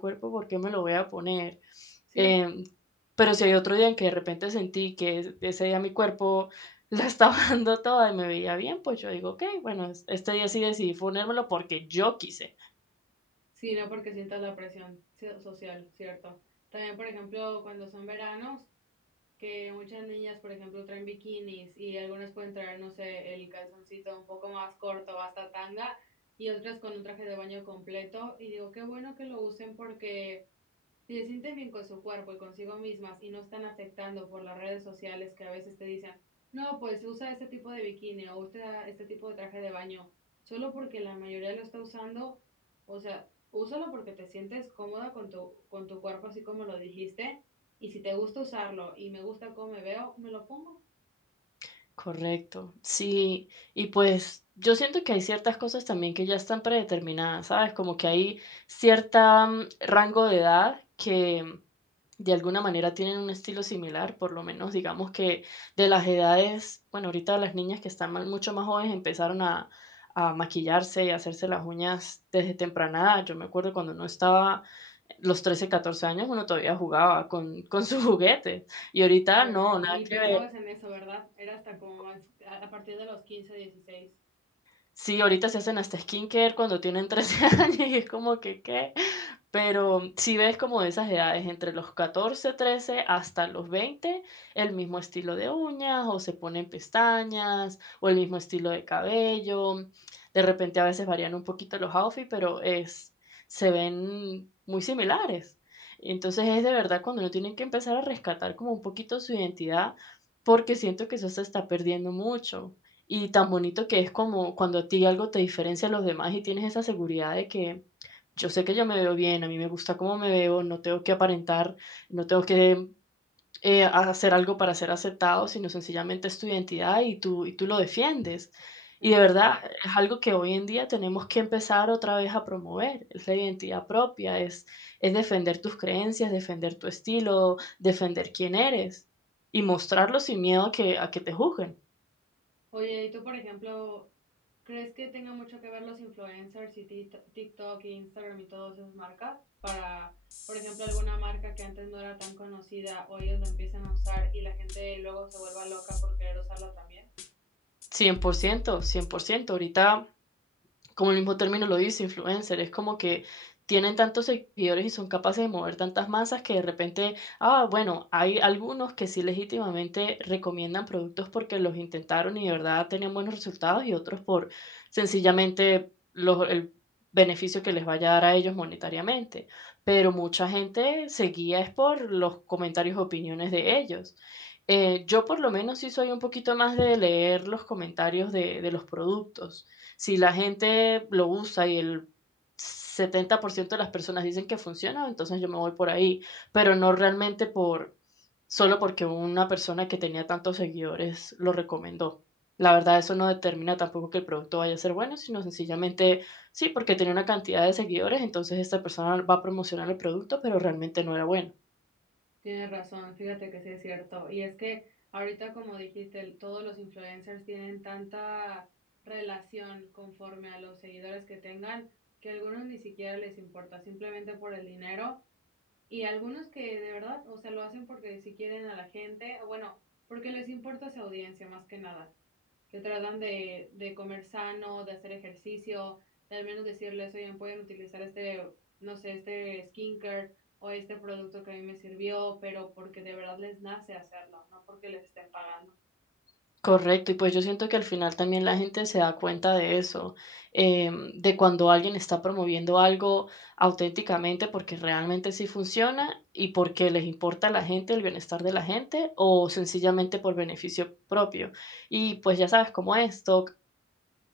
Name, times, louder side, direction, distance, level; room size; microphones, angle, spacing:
voice 1, 0.0-1.5 1.8-2.5 3.2-12.5 51.6-51.7 52.1-61.6 62.2-74.9 75.2-80.4 85.0-99.8 100.1-101.4 101.7-103.0 103.3-104.4 104.7-105.4 105.7-108.8 109.1-110.1 110.5-112.7 113.1-117.8 118.1-122.9 123.6-138.9 139.5-141.7 157.9-160.0 161.0-175.8 176.2-176.7 177.1-192.0 192.6-197.9 198.5-202.1 202.6-211.5 246.6-260.9 261.1-263.5, left 2 dB, 15° left, 0.4 m, -27 dB
voice 2, 13.6-16.3 16.7-18.6 19.4-26.0 26.4-30.4 31.1-36.1 36.5-40.0 40.5-42.3 42.9-43.2 43.5-47.3 47.8-50.7 79.4-84.1 129.0-129.5 142.7-144.0 144.6-147.0 147.3-149.4 149.6-150.1 150.5-157.0 212.4-214.8 215.1-218.6 219.0-221.8 222.2-225.1 225.9-229.7 230.1-232.1 232.7-235.9 236.3-238.5 238.8-240.2 240.6-244.4 244.7-245.7, right 1 dB, 35° right, 1.8 m, -40 dB
sound 1, 149.6-150.0 150.3-151.8 152.2-152.3 152.9-153.0 153.2-156.9 157.2-157.3 157.8-157.9 158.2-159.1, left 2 dB, 80° left, 0.6 m, -33 dB
4.2 x 3.9 x 2.4 m
head